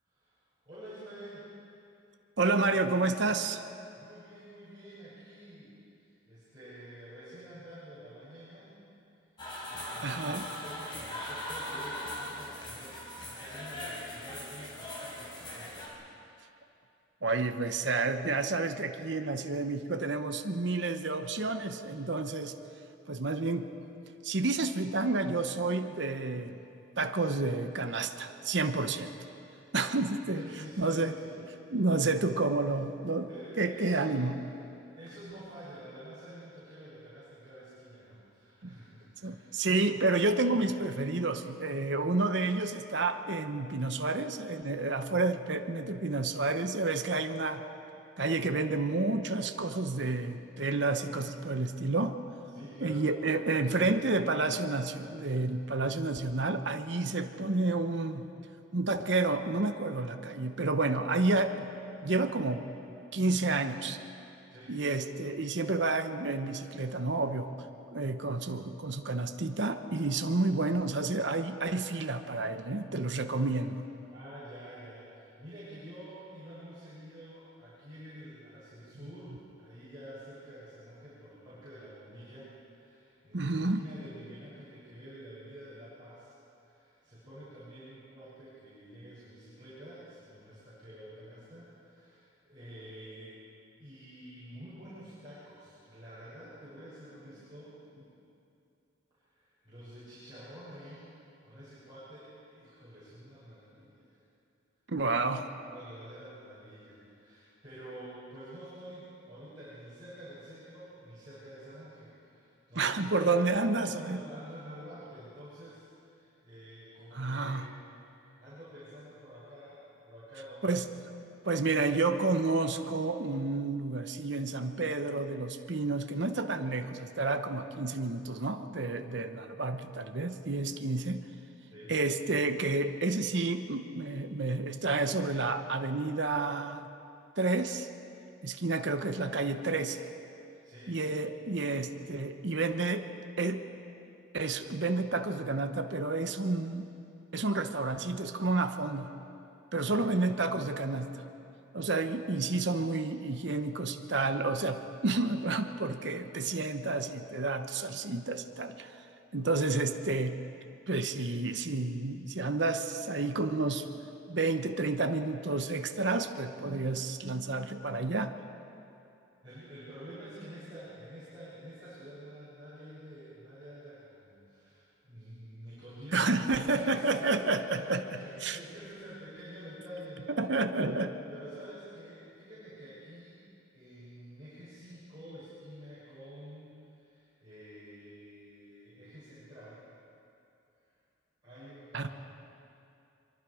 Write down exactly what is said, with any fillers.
Hola Israel, Hola Mario, ¿cómo estás? muy bien, muy bien, aquí, este, recién andando en la mañana, este, Ajá. tengo que contarte de una mujer llamada Marilyn Manson. Oye, pues eh, ya sabes que aquí en la Ciudad de México tenemos miles de opciones, entonces, pues más bien, si dices fritanga, yo soy de tacos de canasta, cien por ciento. Este, Sí, sí, no sé, sí, no sé tú cómo lo, lo- eh, qué, qué ánimo. esos no fallan, además hay un taquero de canasta en cada esquina, ¿no? Sí, pero yo tengo mis preferidos. Eh, uno de ellos está en Pino Suárez, en el- afuera del pe- Metro Pino Suárez. Ya ves que hay una calle que vende muchas cosas de telas y cosas por el estilo. Sí, Y claro. eh, enfrente de Palacio Nacio- del Palacio Nacional, ahí se pone un, un taquero, no me acuerdo la calle, pero bueno, ahí eh, lleva como quince años. Y, Sí, este, y siempre va en, en bicicleta, ¿no? Obvio, eh, con su, con su canastita y son muy buenos. Hace, hay, hay fila para él, ¿eh? Te los recomiendo. ah, ya, ya. Mira que yo iba muy seguido aquí en el, hacia el sur, ahí ya cerca de San Ángel por el Parque de la Bombilla, en la esquina Ujú. de Miguel Ángel Echeverri y la Avenida de la Paz. Se pone también un cuate que llega en su bicicleta, ese no es taquero de canasta, eh, y muy buenos tacos. La verdad, te voy a ser honesto, los de chicharrón ahí, con ese cuate, híjole, son una maravilla, Wow. una verdadera maravilla. Pero pues no estoy ahorita ni cerca del centro ni cerca de San Ángel. Entonces ¿Por dónde andas? A ver. ando, ando en Narvarte, entonces eh, como que Ah, ando pensando por acá, por acá dónde. pues, pues mira, yo conozco un lugarcillo en San Pedro de los Pinos que no está tan lejos, estará como a quince minutos, ¿no? De, de Narvarte, tal vez, diez quince. Sí, Este, que ese sí me- me- está sobre la avenida tres, esquina creo que es la calle trece. Y, sí, eh, y, este, y vende, eh, es, vende tacos de canasta, pero es un, es un restaurancito, es como una fonda, pero solo vende tacos de canasta. O sea, y, y sí son muy higiénicos y tal, o sea, porque te sientas y te da tus salsitas y tal. Entonces, este, pues si, si, si andas ahí con unos veinte treinta minutos extras, pues podrías lanzarte para allá. El, el problema es que en esta, en esta, en esta ciudad na- nadie ande, nadie anda con mm, ni con diez ni con quince. Es, ese es el pequeño detalle. Pero sabes que, fíjate que aquí en eje cinco esquina con eh, eje central, hay un,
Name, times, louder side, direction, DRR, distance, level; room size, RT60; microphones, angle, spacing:
voice 1, 0.7-1.4 4.0-8.7 9.7-16.6 30.3-31.4 31.7-31.8 33.3-34.5 34.9-39.9 52.5-53.1 64.5-64.8 73.3-73.5 74.1-86.3 86.6-93.4 93.8-98.1 99.2-101.2 101.4-104.2 105.6-113.5 113.9-117.7 118.2-120.8 131.7-132.0 140.6-141.0 149.8-150.1 169.4-180.4 180.7-181.0 181.3-183.4 183.7-189.9 191.4-192.1, equal, 25° right, -13 dB, 7.1 m, -48 dB
voice 2, 2.4-3.6 10.0-10.5 17.2-22.5 23.1-23.7 24.2-26.5 27.0-29.1 29.7-30.4 30.8-31.1 31.7-33.3 33.6-34.3 38.6-38.7 39.2-47.6 48.2-52.2 52.8-58.2 58.7-61.7 62.0-62.6 63.1-64.0 64.7-67.5 67.9-73.8 83.3-83.8 104.9-105.5 112.8-114.2 117.1-117.7 120.6-120.8 121.4-131.2 131.9-136.9 137.4-137.9 138.4-140.0 140.9-143.0 143.4-143.6 144.3-146.9 147.3-149.1 149.7-151.1 151.7-158.9 159.3-160.4 160.9-163.9 164.3-168.3 176.1-178.0 178.4-178.6 180.4-181.1 191.9-192.1, right 3 dB, 65° right, 7 dB, 0.9 m, -30 dB
sound 1, 9.4-15.9, left 1 dB, 25° left, 4.2 m, -40 dB
24.5 x 24.0 x 5.0 m, 2.7 s
head